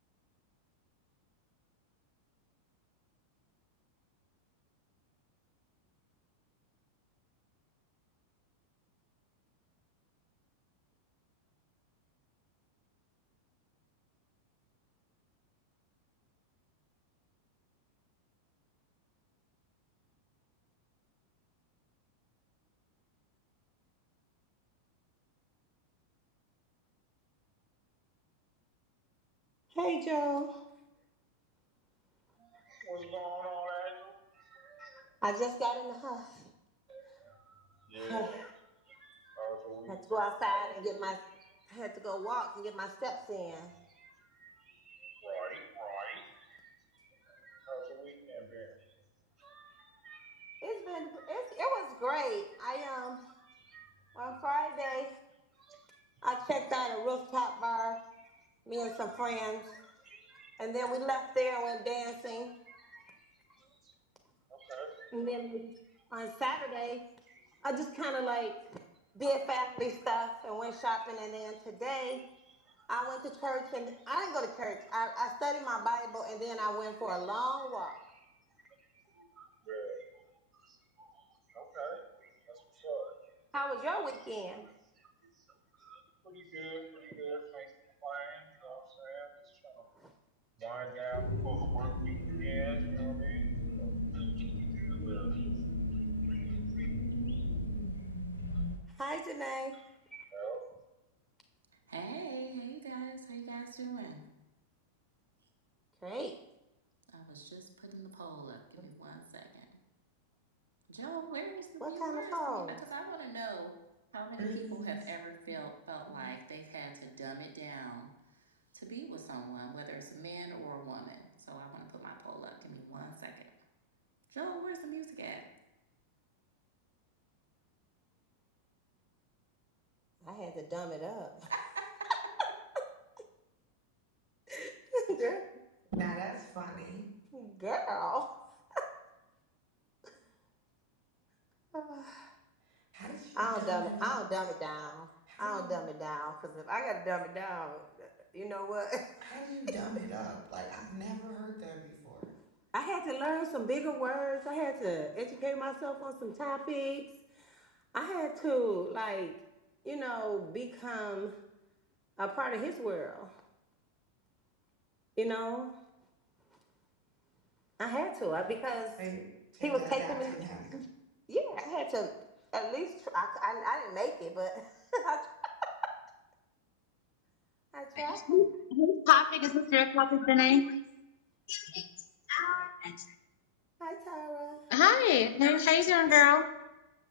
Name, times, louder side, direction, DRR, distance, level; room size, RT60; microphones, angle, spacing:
voice 1, 29.7-30.6 34.8-36.5 38.0-38.5 39.9-41.2 41.7-43.7 50.6-53.2 54.1-55.2 56.2-58.0 58.7-62.5 62.9-63.1 65.1-65.7 66.1-67.0 67.6-68.5 69.1-72.2 72.9-78.0 83.5-84.7 90.0-90.1 95.5-95.6 96.3-96.4 96.8-96.9 99.0-99.8 100.1-100.2 106.0-106.3 111.8-112.8 130.2-131.5 132.4-132.5 132.8-132.9 134.5-135.4 137.3-138.3 138.7-138.8 141.7-142.3 143.4-145.1 145.4-149.1 152.7-157.1 157.4-157.7 157.9-159.3 159.8-161.4 162.2-163.4 165.2-165.7 167.8-169.0 169.6-170.4 170.7-170.8 171.3-172.1 172.5-175.5 175.8-175.9 177.7-178.2 183.8-184.6, right 1 dB, 10° right, 3 dB, 0.5 m, -36 dB
voice 2, 32.4-35.0 36.9-38.4 38.8-40.3 41.1-41.7 42.9-43.0 43.5-48.8 49.4-51.5 53.4-54.5 55.5-56.5 56.8-56.9 58.2-58.5 58.8-59.6 60.0-60.6 62.4-63.3 63.6-63.9 64.5-65.5 67.3-68.2 70.6-70.8 71.4-71.6 72.2-72.9 77.9-78.3 78.9-80.2 80.5-83.1 84.1-84.2 84.6-87.7 88.0-89.8 90.6-93.5 93.8-95.6 95.9-96.0 96.4-96.6 98.9-99.0 100.3-100.7, right 4 dB, 35° right, 4 dB, 1.0 m, -47 dB
sound 1, 91.1-98.8, equal, 85° left, 0.7 m, -35 dB
voice 3, 101.9-104.3 107.1-109.7 110.9-113.7 114.1-118.1 118.7-123.4 124.3-125.4 131.5-132.1, right 5 dB, 70° right, 6 dB, 0.7 m, -43 dB
voice 4, 114.4-115.0 115.5-115.6 116.1-116.3 135.9-137.1 142.7-144.2 145.3-145.8 149.2-152.3 169.0-169.2 169.5-170.7 186.0-186.2, right 3 dB, 55° right, 0 dB, 1.7 m, -41 dB
voice 5, 178.0-180.7 181.5-181.9 182.3-183.0 184.7-186.4, left 11 dB, 50° left, 13 dB, 0.4 m, -26 dB
7.3 x 6.5 x 2.5 m, 0.95 s
figure-of-eight pair, 90°, 0 cm